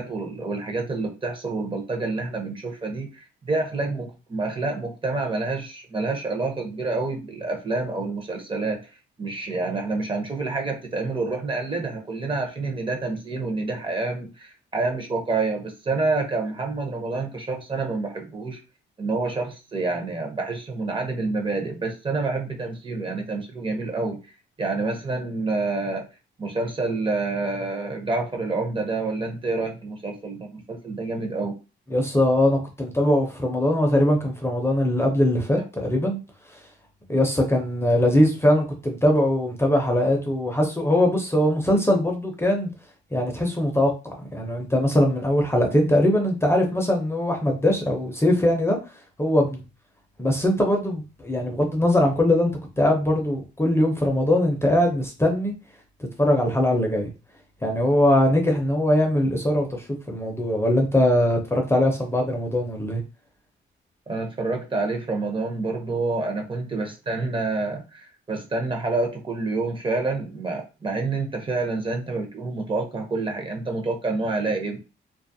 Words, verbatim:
وال والحاجات اللي بتحصل والبلطجة اللي إحنا بنشوفها دي، دي أخلاق مج أخلاق مجتمع ما لهاش ما لهاش علاقة كبيرة أوي بالأفلام أو المسلسلات، مش يعني إحنا مش هنشوف الحاجة بتتعمل ونروح نقلدها، كلنا عارفين إن ده تمثيل وإن دي حياة حياة مش واقعية، بس أنا كمحمد رمضان كشخص أنا ما باحبوش، إن هو شخص يعني باحسه منعدم المبادئ، بس أنا باحب تمثيله، يعني تمثيله جميل أوي، يعني مثلًا آه، مسلسل آه، جعفر العمدة ده، والّا أنت إيه رأيك في المسلسل ده؟ المسلسل ده جامد أوي. يس اه انا كنت متابعه في رمضان، هو تقريبا كان في رمضان اللي قبل اللي فات تقريبا. يس كان لذيذ فعلا، كنت متابعه ومتابع حلقاته وحاسه هو، بص هو مسلسل برضو كان يعني تحسه متوقع، يعني انت مثلا من اول حلقتين تقريبا انت عارف مثلا ان هو احمد داش او سيف يعني ده هو ابنه. بس انت برضو يعني بغض النظر عن كل ده انت كنت قاعد برضو كل يوم في رمضان انت قاعد مستني تتفرج على الحلقة اللي جاية. يعني هو نجح ان هو يعمل اثارة وتشويق في الموضوع، ولا انت اتفرجت عليه اصلا بعد رمضان ولا ايه؟ أنا اتفرجت عليه في رمضان برضه، أنا كنت بستنى بستنى حلقته كل يوم فعلا، مع, مع إن أنت فعلا زي أنت ما بتقول متوقع كل حاجة، أنت متوقع إن هو هيلاقي إيه؟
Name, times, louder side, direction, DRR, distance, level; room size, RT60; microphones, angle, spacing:
voice 1, 0.0-18.6 19.0-24.2 24.6-26.0 26.4-31.5 35.6-35.7 64.1-74.8, right 3 dB, 25° right, 3 dB, 0.7 m, -28 dB
voice 2, 31.9-36.2 37.1-42.7 43.1-43.9 44.3-48.8 49.2-49.6 50.2-52.5 52.8-55.5 56.2-57.1 57.6-63.0, left 1 dB, 10° left, 1 dB, 0.5 m, -21 dB
2.3 x 2.0 x 2.6 m, 0.30 s
cardioid pair, 90°, 20 cm